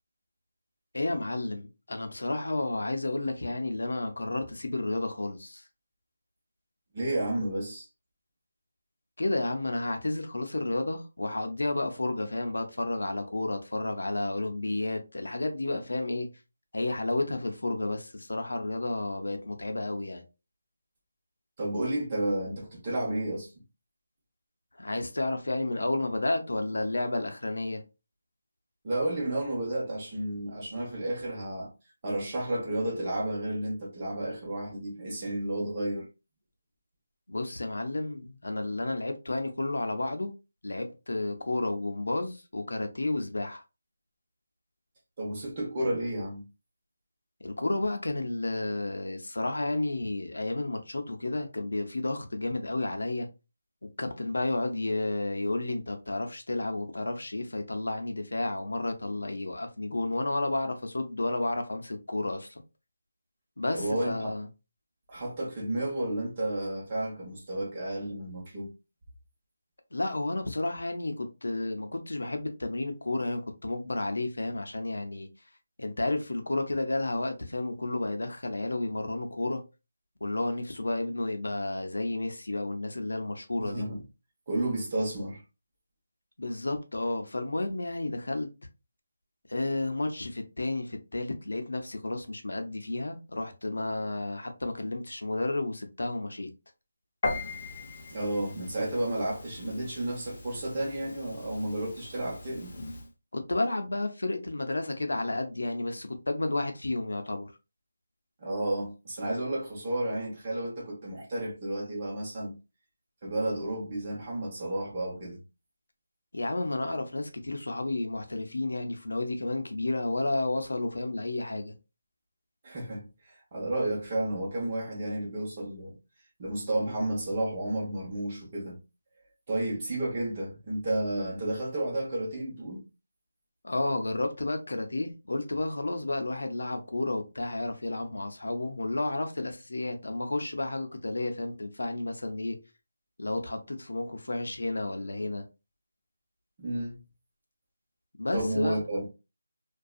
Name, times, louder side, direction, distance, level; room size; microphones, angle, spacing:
voice 1, 0.9-5.6 9.2-16.3 16.7-20.2 24.8-27.8 37.3-40.3 40.6-43.6 47.4-53.3 53.8-62.6 63.6-64.5 69.9-75.3 75.8-79.6 80.2-83.8 86.4-88.5 89.5-96.5 103.3-107.5 116.3-121.7 133.6-142.6 143.2-145.5 148.2-148.8, left 2 dB, 90° left, 0.6 m, -31 dB
voice 2, 6.9-7.9 21.6-23.5 28.8-31.7 32.0-36.1 45.2-46.4 63.7-64.3 65.1-68.7 83.6-84.0 84.5-85.4 98.1-102.7 108.4-112.5 113.2-115.4 122.6-125.9 126.4-128.8 129.5-132.8 146.6-147.0 148.3-149.0, right 1 dB, 25° right, 0.9 m, -32 dB
Piano, 97.2-103.1, left 3 dB, 35° left, 0.6 m, -39 dB
2.6 x 2.3 x 2.3 m
figure-of-eight pair, 175°, 0 cm